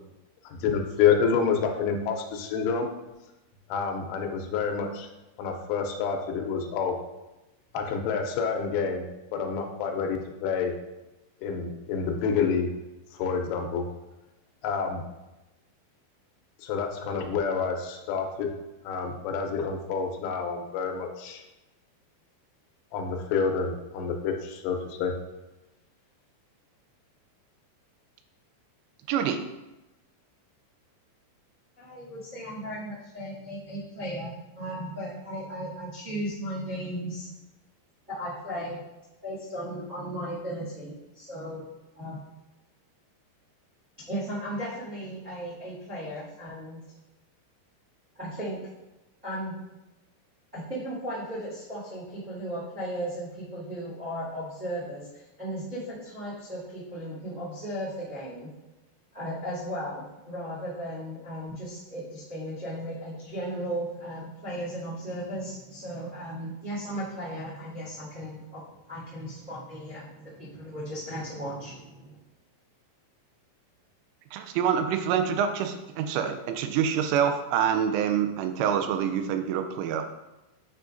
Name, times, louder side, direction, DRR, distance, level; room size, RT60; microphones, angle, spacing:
voice 1, 0.4-2.9 3.7-5.1 5.4-7.0 7.7-9.1 9.3-10.7 11.4-12.7 13.1-13.8 14.6-15.0 16.6-18.5 18.8-21.4 22.9-25.1, left 6 dB, 85° left, 4 dB, 3.1 m, -28 dB
voice 2, 29.1-29.4 74.3-80.0, right 8 dB, 85° right, 7 dB, 3.0 m, -26 dB
voice 3, 31.8-37.3 38.1-38.8 39.2-41.6 41.9-42.2 44.0-46.8 48.1-48.7 49.2-49.6 50.5-58.5 59.1-72.2, equal, 45° right, -8 dB, 0.9 m, -36 dB
9.0 x 4.7 x 2.5 m, 1.0 s
omnidirectional pair, 5.7 m